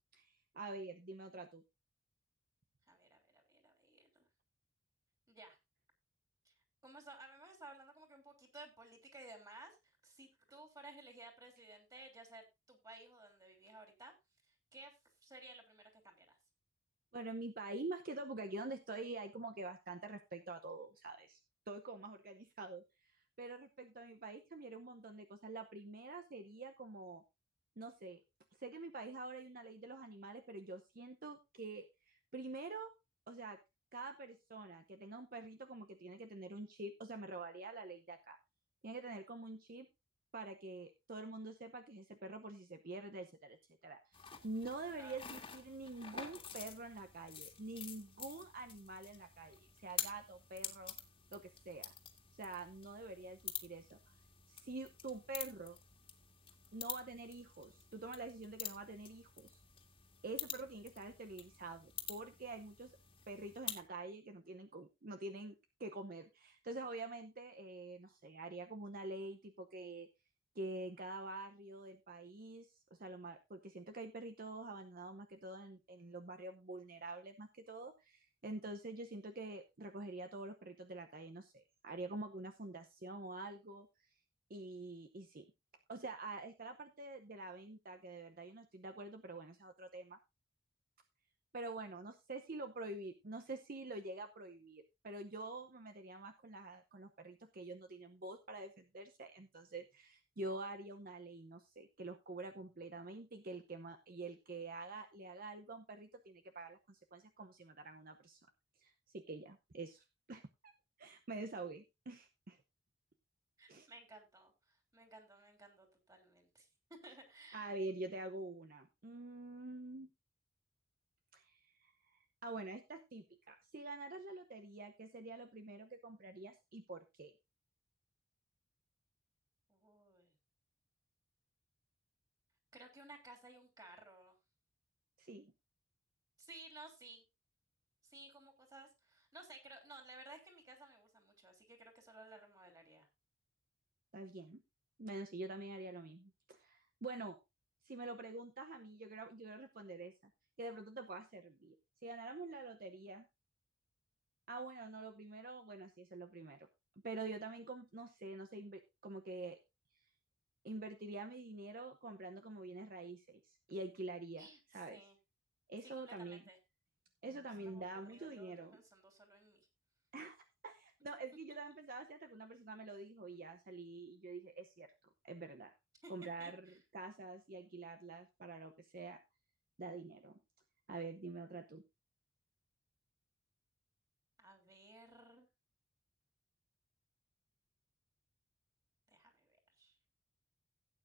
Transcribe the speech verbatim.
A ver, dime otra tú. A ver, a ver, a ver, a ver. Ya. Como está- habíamos estado hablando como que un poquito de política y demás, si tú fueras elegida presidente, ya sea tu país o donde vivís ahorita, ¿qué f- sería lo primero que cambiarás? Bueno, en mi país más que todo, porque aquí donde estoy hay como que bastante respecto a todo, ¿sabes? Todo es como más organizado. Pero respecto a mi país cambiaría un montón de cosas. La primera sería como, no sé, sé que en mi país ahora hay una ley de los animales, pero yo siento que primero, o sea, cada persona que tenga un perrito como que tiene que tener un chip, o sea, me robaría la ley de acá. Tiene que tener como un chip para que todo el mundo sepa que es ese perro por si se pierde, etcétera, etcétera. No debería existir ningún perro en la calle, ningún animal en la calle, sea gato, perro, lo que sea. O sea, no debería existir eso. Si tu perro no va a tener hijos, tú tomas la decisión de que no va a tener hijos, ese perro tiene que estar esterilizado porque hay muchos perritos en la calle que no tienen, co- no tienen que comer. Entonces, obviamente, eh, no sé, haría como una ley tipo que, que en cada barrio del país, o sea, lo más, porque siento que hay perritos abandonados más que todo en, en los barrios vulnerables más que todo. Entonces, yo siento que recogería a todos los perritos de la calle, no sé, haría como que una fundación o algo y, y sí. O sea, a- está la parte de, de la venta, que de verdad yo no estoy de acuerdo, pero bueno, ese es otro tema. Pero bueno, no sé si lo prohibir, no sé si lo llega a prohibir, pero yo me metería más con, la, con los perritos que ellos no tienen voz para defenderse, entonces yo haría una ley, no sé, que los cubra completamente y que el que, ma- y el que haga, le haga algo a un perrito tiene que pagar las consecuencias como si mataran a una persona. Así que ya, eso, me desahogué. Me encantó, me encantó, me encantó totalmente. A ver, yo te hago una. Mm, Ah, bueno, esta es típica. Si ganaras la lotería, ¿qué sería lo primero que comprarías y por qué? Uy, creo que una casa y un carro. Sí, Sí, no, sí. Sí, como cosas. No sé, creo. No, la verdad es que mi casa me gusta mucho, así que creo que solo la remodelaría. está bien. Bueno, sí, yo también haría lo mismo. Bueno, si me lo preguntas a mí, yo quiero, yo quiero responder esa, que de pronto te pueda servir. Si ganáramos la lotería, ah, bueno, no, lo primero, bueno, sí, eso es lo primero. Pero yo también, com- no sé, no sé, inve- como que invertiría mi dinero comprando como bienes raíces y alquilaría, ¿sabes? Sí, sí, Eso también, completamente. eso Eso no también es da mucho aburrido, yo, yo dinero. pensando solo en mí. No, es que yo también pensaba así hasta que una persona me lo dijo y ya salí y yo dije, es cierto, es verdad. Comprar casas y alquilarlas para lo que sea da dinero. A ver, dime otra tú. A ver, déjame ver.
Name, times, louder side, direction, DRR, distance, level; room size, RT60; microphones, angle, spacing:
voice 1, 0.1-1.6 17.1-21.4 21.7-23.1 23.4-27.2 27.8-28.2 28.6-32.9 33.3-33.6 33.9-38.4 38.8-39.9 40.3-43.6 43.8-50.9 51.3-51.9 52.3-54.0 54.5-55.8 56.7-59.6 60.2-63.0 63.3-65.5 65.8-70.1 70.5-83.9 84.5-85.5 85.9-90.2 91.5-108.4 108.8-110.7 111.0-112.6 113.7-113.9 117.5-120.1 121.3-127.3 135.2-135.5 144.1-144.6 145.0-147.4 147.8-150.3 150.6-151.8 152.0-153.2 154.5-156.7 157.0-159.6 160.6-165.0 165.7-166.4 167.2-168.8 170.1-174.9 175.2-175.7 176.1-176.7 176.9-179.2 179.8-180.4 180.9-181.8, right 2 dB, 50° right, 7 dB, 0.8 m, -47 dB
voice 2, 2.9-4.3 5.3-5.6 6.4-6.5 6.8-14.1 14.5-16.4 45.0-45.2 113.6-116.7 117.0-117.7 129.7-130.3 132.7-134.4 136.4-137.2 138.0-143.1 164.4-164.6 164.9-165.2 165.8-166.6 167.4-169.7 176.0-176.1 176.4-176.8 184.4-185.5 189.1-189.9, right 2 dB, 20° right, 4 dB, 3.2 m, -57 dB
sound 1, 44.1-63.9, left 8 dB, 30° left, 1.9 m, -49 dB
16.5 x 8.9 x 2.6 m, 0.24 s
head